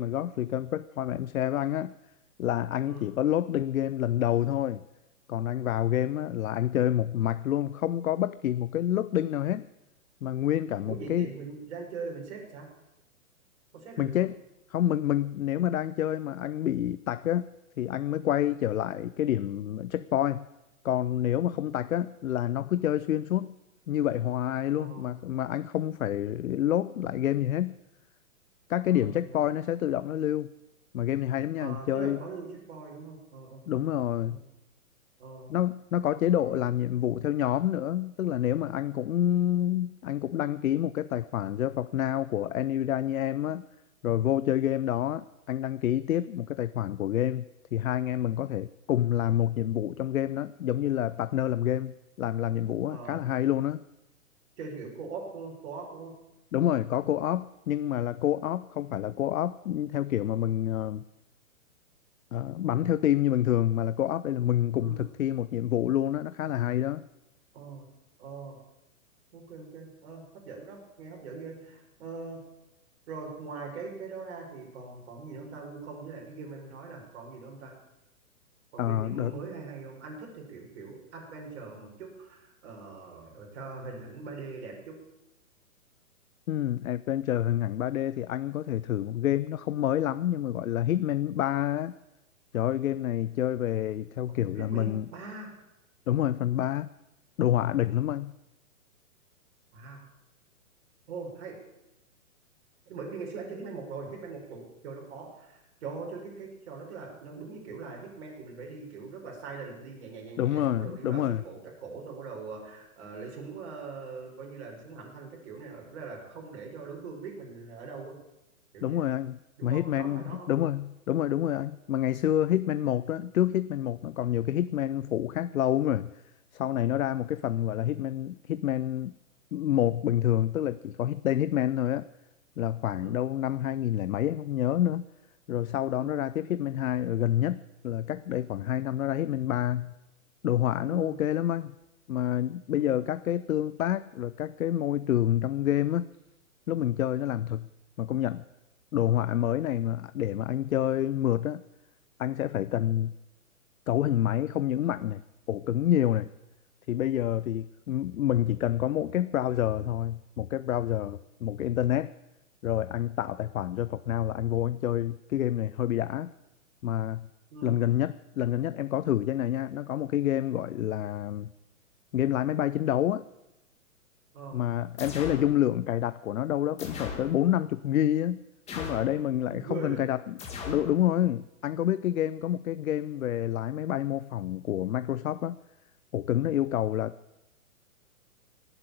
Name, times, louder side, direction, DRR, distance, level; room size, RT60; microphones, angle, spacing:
voice 1, 0.0-1.9 2.4-4.8 5.3-9.7 10.2-11.3 14.0-14.3 14.7-17.5 17.8-20.5 20.8-23.5 23.9-27.8 28.7-30.5 30.9-32.2 33.7-34.4 35.5-43.6 44.0-47.4 47.7-53.8 56.5-61.0 62.3-67.1 78.8-79.3 86.5-91.9 92.5-95.1 96.1-96.9 97.4-98.3 110.4-111.4 118.8-126.1 126.5-129.1 129.5-132.1 132.6-135.0 135.5-139.9 140.4-141.7 142.1-146.1 146.7-147.7 148.0-148.4 148.9-151.6 152.2-153.1 153.9-155.2 155.5-156.3 156.9-162.1 162.6-166.3 166.8-167.3 167.6-171.5 172.1-173.2 174.5-178.4 178.8-180.4 180.7-185.6 186.1-187.1, left 12 dB, 75° left, 15 dB, 0.6 m, -28 dB
voice 2, 10.8-12.7 13.7-14.2 24.8-25.1 28.9-29.4 31.6-33.9 34.2-34.4 35.2-35.6 36.4-37.2 52.9-53.2 54.6-56.1 64.8-65.1 67.5-67.9 68.2-68.6 69.3-72.4 73.1-77.8 78.7-85.0 94.3-95.5 99.7-100.0 101.1-101.6 102.9-118.2 118.7-119.1 119.6-120.5 132.9-133.2 135.9-136.2 140.8-141.2 142.7-143.0 167.5-168.0 168.6-168.7 174.3-174.6 179.5-180.1, right 4 dB, 50° right, 0 dB, 5.6 m, -42 dB
sound 1, 175.0-175.5 176.8-177.3 178.7-179.2 180.4-180.9, left 5 dB, 15° left, 2.1 m, -38 dB
18.0 x 8.2 x 8.6 m, 0.94 s
hypercardioid pair, 140°, 42 cm